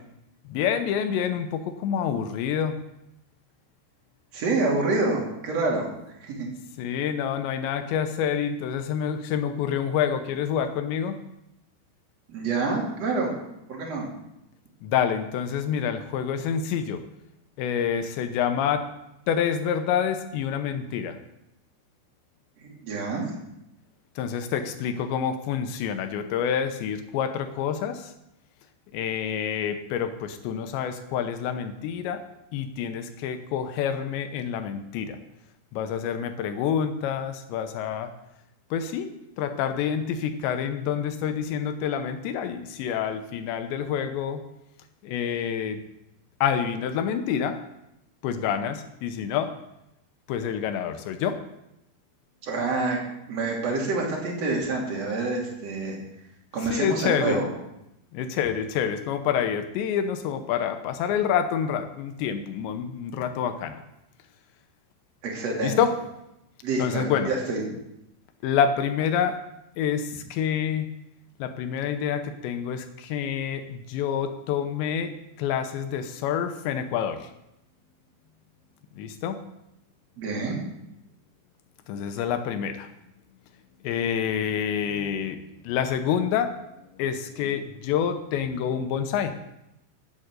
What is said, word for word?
Bien, bien, bien, un poco como aburrido. Sí, aburrido, qué raro. Sí, no, no hay nada que hacer y entonces se me, se me ocurrió un juego. ¿Quieres jugar conmigo? ¿Ya? Claro, ¿por qué no? Dale, entonces mira, el juego es sencillo. Eh, se llama Tres verdades y una mentira. ¿Ya? Entonces te explico cómo funciona. Yo te voy a decir cuatro cosas, eh, pero pues tú no sabes cuál es la mentira y tienes que cogerme en la mentira. Vas a hacerme preguntas, vas a, pues sí, tratar de identificar en dónde estoy diciéndote la mentira y si al final del juego eh, adivinas la mentira, pues ganas y si no, pues el ganador soy yo. Ah, me parece bastante interesante. A ver, este, Sí, es comencemos el chévere, juego. es chévere, es chévere, es como para divertirnos, como para pasar el rato, un rato, un tiempo, un, mo- un rato bacano. Excelente. ¿Listo? Listo, Entonces, bueno, ya estoy. la primera es que, la primera idea que tengo es que yo tomé clases de surf en Ecuador. ¿Listo? Bien. Entonces esa es la primera. Eh, la segunda es que yo tengo un bonsai.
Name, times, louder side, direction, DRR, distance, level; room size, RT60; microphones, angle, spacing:
voice 1, 0.5-2.8 6.8-11.2 14.8-17.0 17.6-18.9 19.3-21.2 24.2-28.1 28.9-35.2 35.7-38.1 38.7-44.4 45.0-45.8 46.4-47.6 48.2-49.5 50.3-51.4 56.6-57.4 58.1-63.8 65.6-65.9 66.8-67.3 68.4-69.4 69.8-70.9 71.4-77.3 79.0-79.4 81.9-82.9 83.8-85.4 85.6-89.4, left 8 dB, 85° left, 8 dB, 3.0 m, -27 dB
voice 2, 4.3-5.9 6.2-6.5 12.3-13.3 13.7-14.1 22.6-23.3 52.4-56.0 56.5-57.5 65.2-65.8 66.6-67.6 80.2-80.6, right 3 dB, 40° right, -2 dB, 3.3 m, -27 dB
9.5 x 8.8 x 7.8 m, 0.86 s
omnidirectional pair, 5.3 m